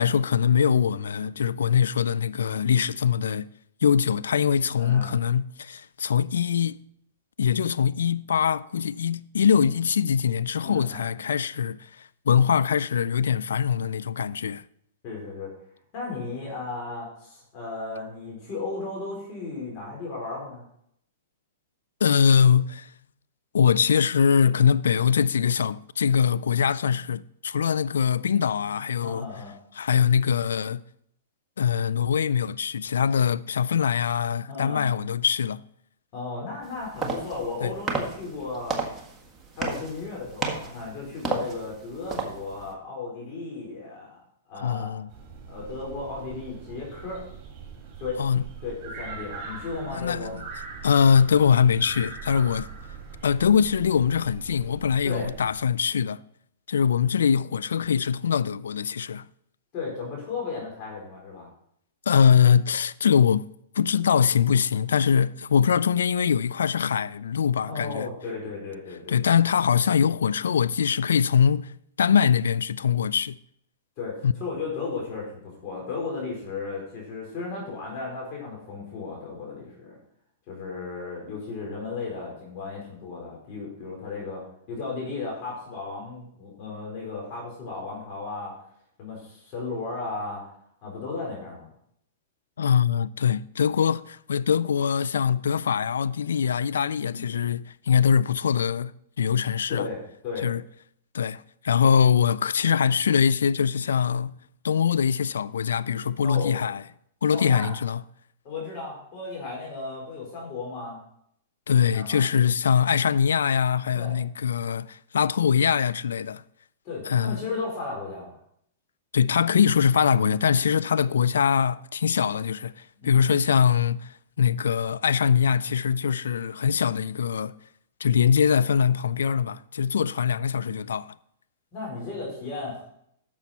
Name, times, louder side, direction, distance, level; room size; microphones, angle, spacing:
voice 1, 0.0-3.5 3.8-6.8 7.4-14.6 22.0-22.9 23.5-29.4 29.7-30.8 31.6-35.6 37.6-37.7 44.6-45.1 48.2-48.4 49.9-50.4 50.8-52.7 53.2-56.2 56.7-59.3 62.1-63.5 63.7-68.1 69.1-71.7 72.0-73.4 74.2-74.3 92.6-99.9 100.4-100.6 101.1-104.4 104.6-106.8 107.2-108.0 111.7-116.4 117.1-117.4 119.1-127.5 128.0-131.1, left 7 dB, 80° left, 0.3 m, -22 dB
voice 2, 4.8-5.2 10.6-11.0 15.0-15.5 15.9-20.6 29.0-29.5 34.5-34.9 36.1-38.8 39.5-44.2 44.5-44.9 45.5-47.2 48.0-48.2 48.6-50.3 55.0-55.3 59.7-61.5 67.6-69.4 74.0-80.0 80.5-84.4 84.7-88.5 89.0-90.4 90.8-91.7 96.9-97.3 99.7-100.5 106.2-106.5 107.3-107.7 108.4-111.0 111.9-112.2 113.9-114.2 116.8-118.3 123.0-123.2 131.7-132.8, left 4 dB, 45° left, 4.3 m, -35 dB
sound 1, 36.6-42.7, right 4 dB, 15° right, 1.7 m, -33 dB
Victoria Rainforest, 45.1-55.6, right 5 dB, 35° right, 4.1 m, -41 dB
11.0 x 7.0 x 4.3 m
hypercardioid pair, 120°, 0 cm